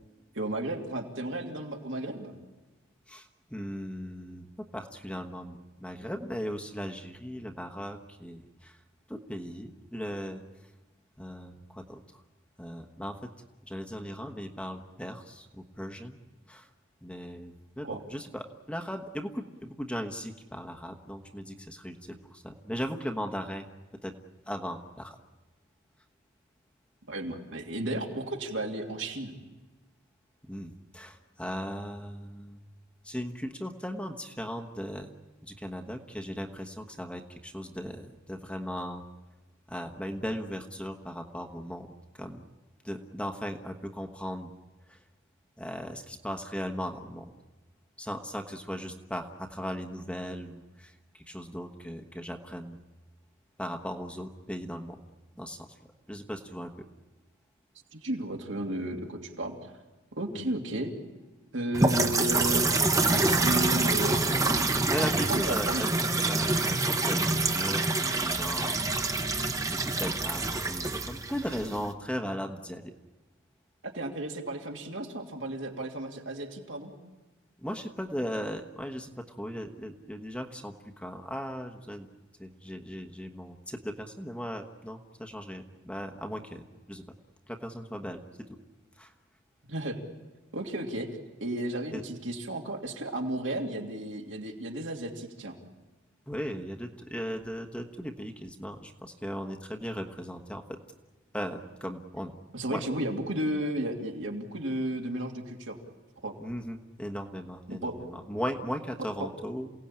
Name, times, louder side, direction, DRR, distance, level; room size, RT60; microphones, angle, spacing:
voice 1, 0.3-2.3 17.8-18.0 27.1-29.3 57.9-59.7 60.1-60.9 61.5-62.7 63.1-64.2 65.3-65.8 73.8-76.9 89.7-90.0 90.5-91.1 91.4-95.6 102.5-105.8 106.2-106.4 107.7-108.0 109.2-109.3, right 1 dB, 70° right, 1 dB, 2.9 m, -33 dB
voice 2, 3.1-8.8 9.1-10.7 11.2-12.2 12.6-13.3 13.6-16.2 16.5-16.7 17.0-23.7 24.0-24.1 24.5-25.2 30.4-32.6 33.0-35.1 35.4-39.0 39.7-42.4 42.8-44.5 44.9-45.0 45.6-47.3 48.0-52.8 53.6-55.0 55.4-55.8 56.1-56.7 60.3-60.4 64.9-68.8 69.3-72.9 77.6-82.1 82.4-87.0 87.5-88.2 89.0-89.1 91.9-92.0 96.3-100.6 101.3-102.4 102.7-102.8 106.4-109.7, equal, 5° left, 4 dB, 1.3 m, -37 dB
sound 1, 61.7-71.9, right 2 dB, 15° right, 1.1 m, -26 dB
28.5 x 17.5 x 8.9 m, 1.2 s
head